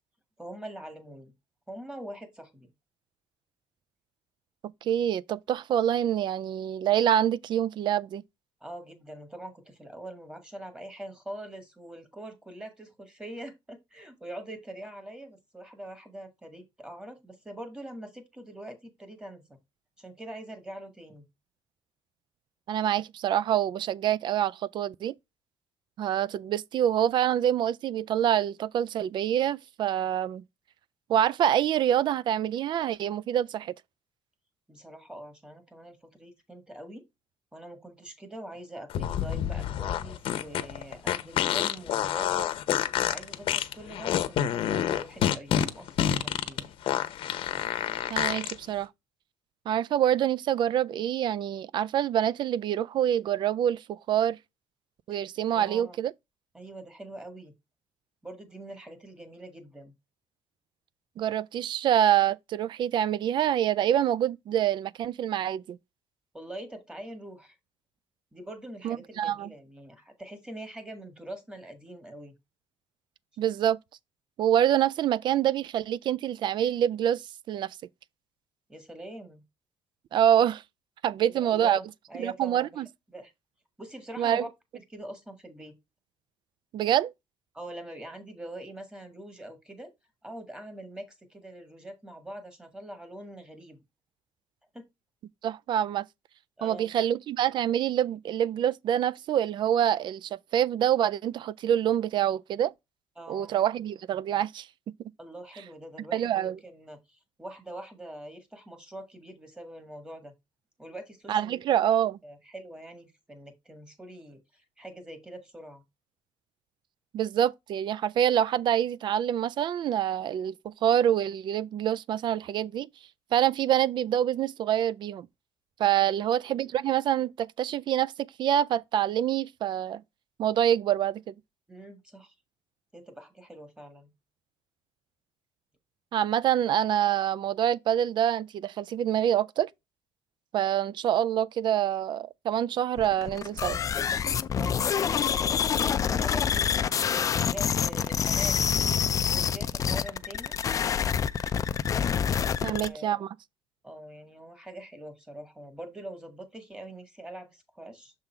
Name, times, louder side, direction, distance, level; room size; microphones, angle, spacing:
voice 1, 0.4-1.3 1.7-2.7 8.6-19.6 20.0-21.2 34.7-37.0 37.5-42.5 42.8-46.6 55.1-55.2 55.5-55.9 56.5-57.5 58.2-59.9 66.3-67.6 68.3-72.3 78.7-79.4 81.2-81.8 82.1-82.8 83.1-83.3 83.8-84.5 84.9-85.8 87.5-89.9 90.2-93.8 94.7-94.9 96.6-96.9 103.2-103.5 105.2-110.3 110.8-111.9 112.2-115.8 126.0-126.1 131.7-132.3 132.9-134.1 144.5-146.8 147.3-150.6 152.6-153.3 153.8-158.1, right 1 dB, 10° right, 1.7 m, -43 dB
voice 2, 4.8-8.2 22.7-25.1 26.0-30.4 31.1-33.7 48.1-48.9 49.7-54.4 55.1-56.1 61.2-65.8 68.8-69.5 73.4-73.8 74.4-77.8 80.1-80.6 81.0-81.8 82.2-82.9 84.2-84.4 86.7-87.1 95.4-96.1 96.6-102.7 103.3-104.7 106.1-106.6 111.3-112.2 117.1-122.9 123.3-125.3 125.8-130.0 130.4-131.3 136.1-139.7 140.5-143.8 152.6-153.4, right 10 dB, 50° right, 0.4 m, -26 dB
sound 1, 38.9-48.5, left 10 dB, 65° left, 0.8 m, -28 dB
sound 2, 143.0-152.9, left 7 dB, 35° left, 0.4 m, -27 dB
6.8 x 3.8 x 4.4 m
cardioid pair, 125°, 10 cm